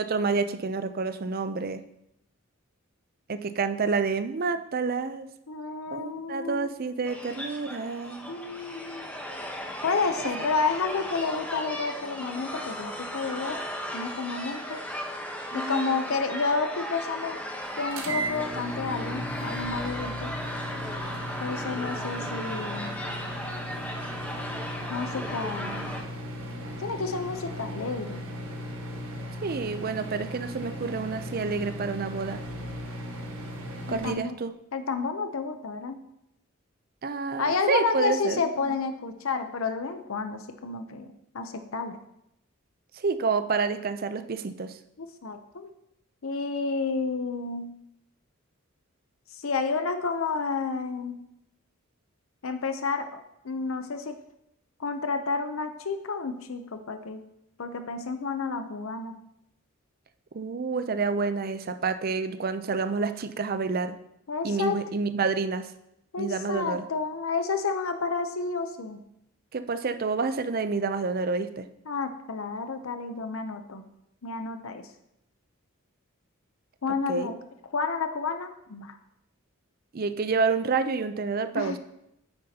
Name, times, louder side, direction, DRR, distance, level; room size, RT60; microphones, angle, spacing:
voice 1, 0.0-1.8 3.3-5.3 5.9-8.3 15.5-16.1 29.4-32.4 33.9-34.5 37.0-38.4 38.7-38.8 43.0-44.8 60.3-64.0 64.4-65.7 66.2-66.8 69.5-71.7 77.1-77.3 79.9-81.8, right 4 dB, 45° right, 10 dB, 0.5 m, -28 dB
voice 2, 5.5-6.7 8.3-9.2 9.8-13.6 13.9-14.8 15.5-17.4 17.7-20.3 21.4-22.9 24.9-26.0 26.8-28.2 33.9-34.4 34.7-36.0 37.4-42.0 45.0-45.7 46.2-47.7 49.3-51.2 52.4-54.2 54.8-57.2 57.6-59.2 64.3-64.8 66.1-69.0 71.9-73.8 74.2-74.8 76.8-77.3 77.7-79.0 81.6-81.8, left 4 dB, 80° left, 8 dB, 0.7 m, -30 dB
sound 1, 7.0-26.0, equal, 10° left, 1.0 m, -36 dB
sound 2, 17.9-34.1, equal, 80° right, 1.4 m, -37 dB
9.4 x 8.8 x 2.8 m, 0.81 s
head